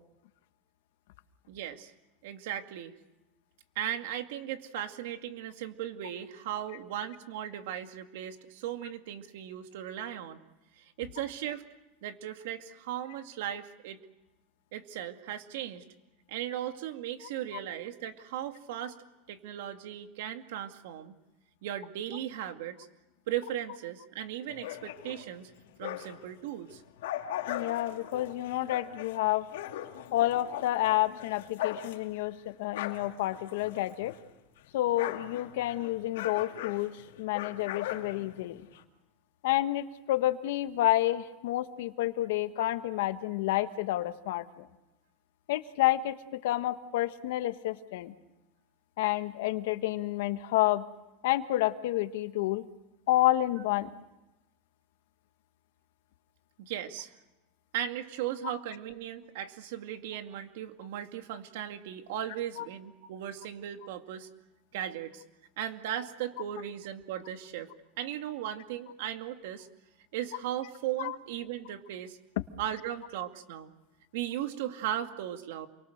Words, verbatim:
Yes, exactly. And I think it's fascinating in a simple way how one small device replaced so many things we used to rely on. It's a shift that reflects how much life it itself has changed. And it also makes you realize that how fast technology can transform your daily habits, preferences, and even expectations from simple tools. Yeah, because you know that you have all of the apps and applications in your s- uh, in your particular gadget, so you can using those tools manage everything very easily. And it's probably why most people today can't imagine life without a smartphone. It's like it's become a personal assistant and entertainment hub and productivity tool all in one. Yes, and it shows how convenience, accessibility, and multi multifunctionality always win over single purpose gadgets. And that's the core reason for this shift. And you know, one thing I notice is how phones even replace alarm clocks now. We used to have those loud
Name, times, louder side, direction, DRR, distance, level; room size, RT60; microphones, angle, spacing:
voice 1, 1.5-1.9 2.2-2.9 3.8-10.4 10.8-11.7 12.0-14.0 14.7-15.8 16.3-19.0 19.3-21.1 21.6-22.9 23.3-25.5 25.8-26.8 56.6-57.1 57.7-64.3 64.7-65.2 65.6-67.7 68.0-69.7 70.1-72.2 72.6-73.7 74.1-75.7, right 11 dB, 70° right, 7 dB, 2.1 m, -37 dB
sound 1, 24.5-26.3 26.7-34.3 34.6-38.8, left 12 dB, 90° left, 2.5 m, -40 dB
voice 2, 27.5-29.4 30.1-34.1 34.7-38.6 39.4-44.7 45.5-48.1 49.0-50.8 51.2-52.7 53.1-53.9 62.6-62.7 71.0-71.1, left 15 dB, 75° left, 10 dB, 1.4 m, -29 dB
28.5 x 23.5 x 6.7 m, 1.0 s
supercardioid pair, 155°, 0 cm